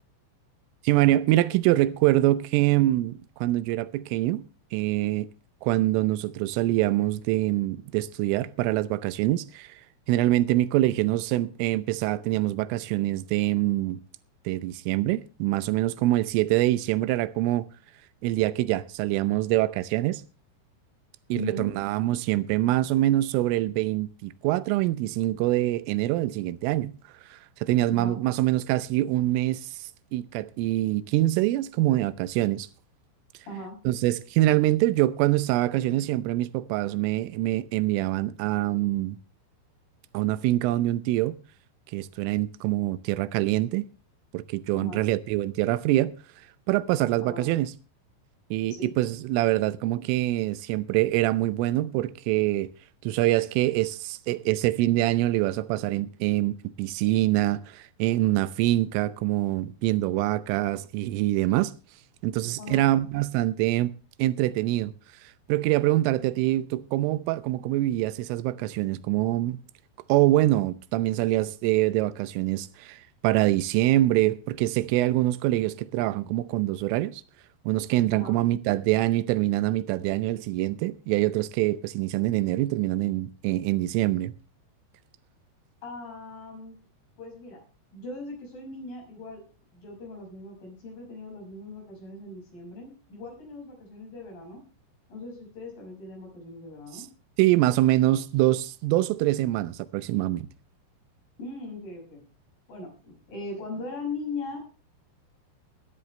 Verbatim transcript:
Sí, María, mira que yo recuerdo que mm, cuando yo era pequeño, eh, cuando nosotros salíamos de, mm, de estudiar para las vacaciones, generalmente en mi colegio nos em- eh, empezaba, teníamos vacaciones de, mm, de diciembre, más o menos como el siete de diciembre era como el día que ya salíamos de vacaciones y Ujú. retornábamos siempre más o menos sobre el veinticuatro o veinticinco de enero del siguiente año. O sea, tenías ma- Wow. más o menos casi un mes y, ca- y quince días como de vacaciones. Ajá. Entonces, generalmente yo cuando estaba de vacaciones siempre mis papás me, me enviaban a, mm, a una finca donde un tío, que esto era en como tierra caliente, porque yo en Ajá. realidad vivo en tierra fría, para pasar las Ah, vacaciones. Y, y sí. pues la verdad como que siempre era muy bueno porque tú sabías que es, e- ese fin de año lo ibas a pasar en, en piscina, en una finca, como viendo vacas y, y demás. Entonces era Ajá. bastante entretenido. Pero quería preguntarte a ti, ¿tú cómo, pa- cómo, cómo vivías esas vacaciones? ¿Cómo, o bueno, tú también salías de, de vacaciones para diciembre? Porque sé que hay algunos colegios que trabajan como con dos horarios. Unos que entran como a Ajá. mitad de año y terminan a mitad de año del siguiente, y hay otros que pues inician en enero y terminan en, en, en diciembre. Am, pues mira, yo desde que soy niña, igual yo tengo las mismas, ten- siempre he tenido las mismas vacaciones en diciembre. Igual tenemos vacaciones de verano. No sé si ustedes también tienen vacaciones de verano. Sí, más o menos dos, dos o tres semanas aproximadamente. Mm, ok, ok. Bueno, eh, cuando era niña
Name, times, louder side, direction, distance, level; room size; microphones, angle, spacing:
voice 1, 0.8-4.4 4.7-5.3 5.6-9.7 10.1-14.0 14.5-17.7 18.2-20.2 21.3-26.9 27.3-32.7 33.9-39.2 40.1-41.4 41.9-43.8 44.3-46.1 46.7-47.7 48.5-52.7 53.0-61.7 62.2-63.9 64.2-64.9 65.5-69.6 70.1-77.2 77.7-84.3 97.4-100.5, right 16 dB, 85° right, 3.4 m, -25 dB
voice 2, 21.3-21.7 27.9-28.2 33.5-33.8 44.7-45.0 47.2-47.5 48.8-48.9 62.6-62.8 78.1-78.4 85.8-86.8 87.2-87.6 87.9-89.4 89.7-94.6 95.1-97.1 101.4-102.2 102.7-104.8, left 3 dB, 45° left, 7.4 m, -39 dB
18.0 x 12.5 x 3.2 m
omnidirectional pair, 5.7 m